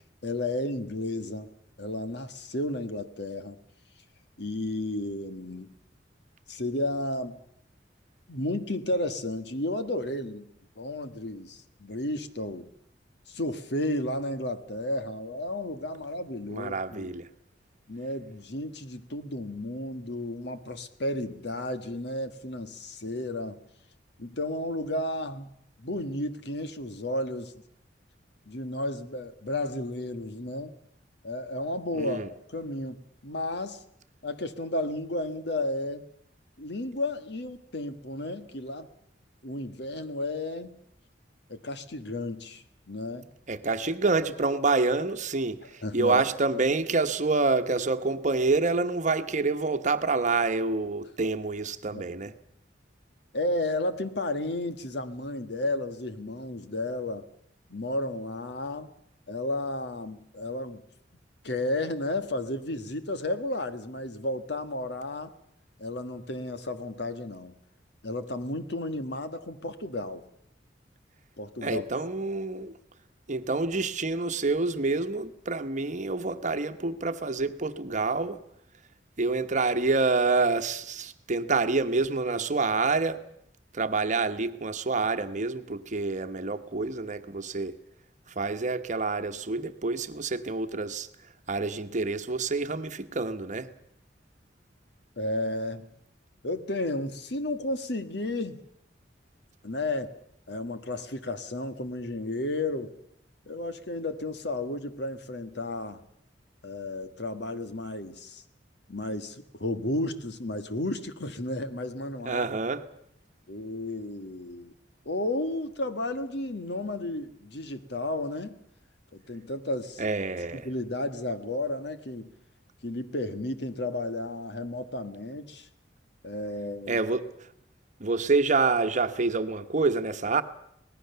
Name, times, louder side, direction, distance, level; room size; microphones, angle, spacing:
voice 1, 0.2-1.5 1.8-3.6 4.4-5.7 6.5-7.4 8.3-10.5 10.8-12.7 13.3-17.0 17.9-23.6 24.2-25.5 25.8-27.5 28.5-30.7 31.2-33.0 33.2-33.8 34.2-36.0 36.6-38.9 39.4-40.7 41.5-43.3 45.8-46.2 51.9-52.0 53.3-57.2 57.7-58.9 59.3-60.8 61.4-65.3 65.8-67.5 68.0-70.2 71.4-71.8 95.2-95.9 96.4-98.6 99.6-100.1 100.5-102.9 103.5-106.0 106.6-108.4 108.9-112.5 113.5-114.7 115.0-118.6 119.1-120.0 120.4-122.3 122.8-125.7 126.2-127.0, left 1 dB, 65° left, 1.6 m, -33 dB
voice 2, 16.5-17.3 31.9-32.3 43.5-52.3 71.6-72.7 73.3-78.4 79.2-83.2 83.7-87.8 88.4-91.1 91.5-93.7 112.3-112.9 120.0-120.7 126.9-127.3 128.0-130.4, right 3 dB, 45° right, 1.1 m, -27 dB
25.5 x 19.0 x 6.9 m
head